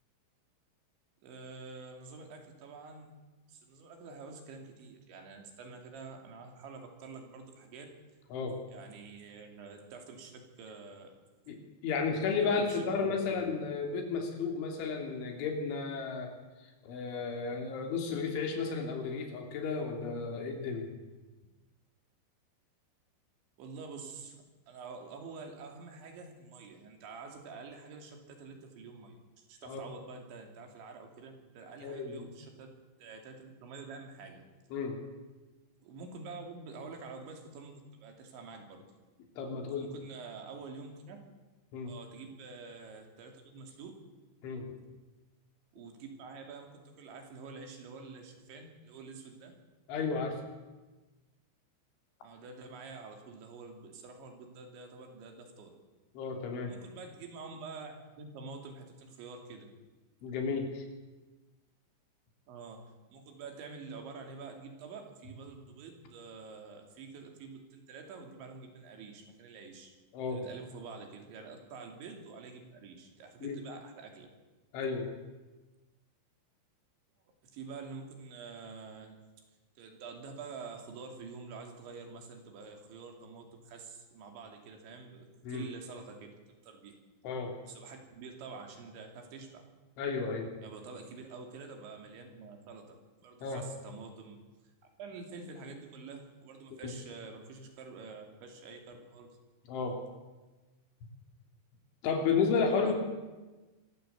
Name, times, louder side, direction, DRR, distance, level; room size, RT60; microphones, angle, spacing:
voice 1, 1.2-3.1 3.5-7.9 8.7-11.2 12.4-13.4 23.6-32.8 33.0-34.4 35.8-38.9 39.8-41.2 41.9-44.0 45.7-49.5 52.2-55.7 56.7-59.7 62.5-69.9 70.3-74.3 77.5-79.2 79.8-86.4 86.6-87.0 87.7-89.7 90.6-94.4 95.0-99.4 102.9-103.0, right 4 dB, 75° right, 3 dB, 5.2 m, -47 dB
voice 2, 11.5-16.3 16.8-20.9 29.6-29.9 31.8-32.3 34.7-35.0 39.4-39.9 41.7-41.9 44.4-44.8 49.9-50.4 56.2-56.7 60.2-60.8 70.1-70.5 73.4-73.6 74.7-75.1 85.4-85.7 87.2-87.5 90.0-90.5 93.4-93.6 99.7-100.0 102.0-102.9, left 5 dB, 85° left, 3 dB, 5.5 m, -33 dB
25.0 x 14.5 x 8.3 m, 1.2 s
omnidirectional pair, 5.3 m